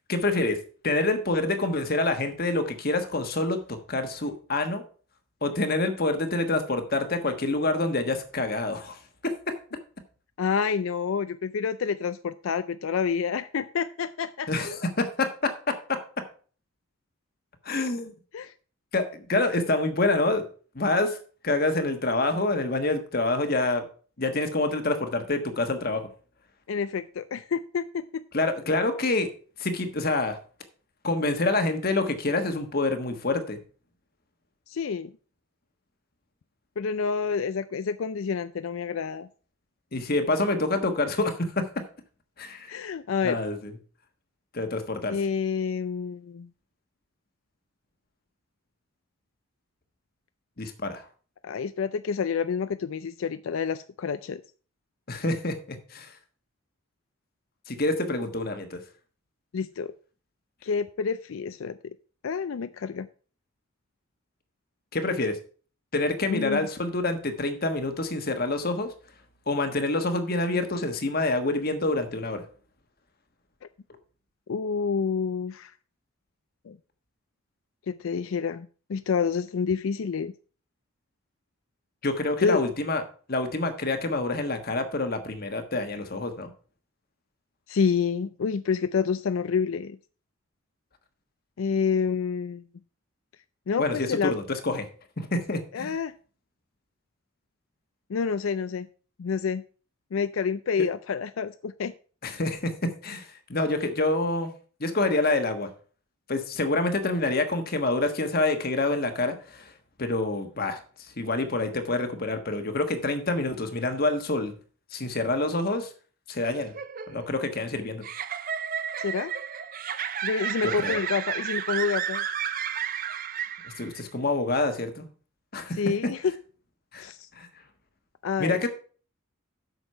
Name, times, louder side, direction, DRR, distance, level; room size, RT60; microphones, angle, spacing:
voice 1, 0.1-0.6 0.8-4.8 5.4-9.0 9.2-9.5 14.5-16.0 17.6-18.1 18.9-20.4 20.7-21.2 21.4-23.8 24.2-26.1 28.3-29.3 29.6-30.4 31.0-33.6 39.9-41.8 42.4-42.7 43.2-43.7 44.5-45.1 50.6-51.0 55.1-56.1 57.7-58.8 64.9-65.4 65.9-68.9 69.5-72.4 82.0-83.0 83.3-86.5 93.8-94.9 95.2-96.0 100.8-100.9 102.2-104.5 104.8-105.7 106.3-109.7 110.0-110.8 111.2-114.5 114.9-115.9 116.3-116.7 117.1-118.0 120.8-121.0 123.8-125.1 125.5-126.1 126.9-127.1 127.3-127.5 128.4-128.7, left 2 dB, 45° left, 7 dB, 1.3 m, -27 dB
voice 2, 10.4-14.5 18.3-18.5 26.7-27.8 34.7-35.1 36.8-39.3 42.7-43.4 45.1-46.5 51.4-54.4 59.5-59.9 60.6-61.8 62.2-63.1 66.3-66.7 74.5-75.7 76.7-76.8 77.9-80.3 82.4-82.6 87.7-90.0 91.6-92.6 93.7-94.3 95.7-96.1 98.1-98.9 99.2-99.6 100.1-101.9 119.0-119.3 120.2-122.2 125.7-126.2 127.0-127.3 128.2-128.6, left 6 dB, 75° left, 12 dB, 0.4 m, -28 dB
Laughing Yandere Remastered, 116.4-124.0, right 8 dB, 40° right, 0.5 m, -32 dB
8.0 x 6.3 x 5.5 m, 0.41 s
head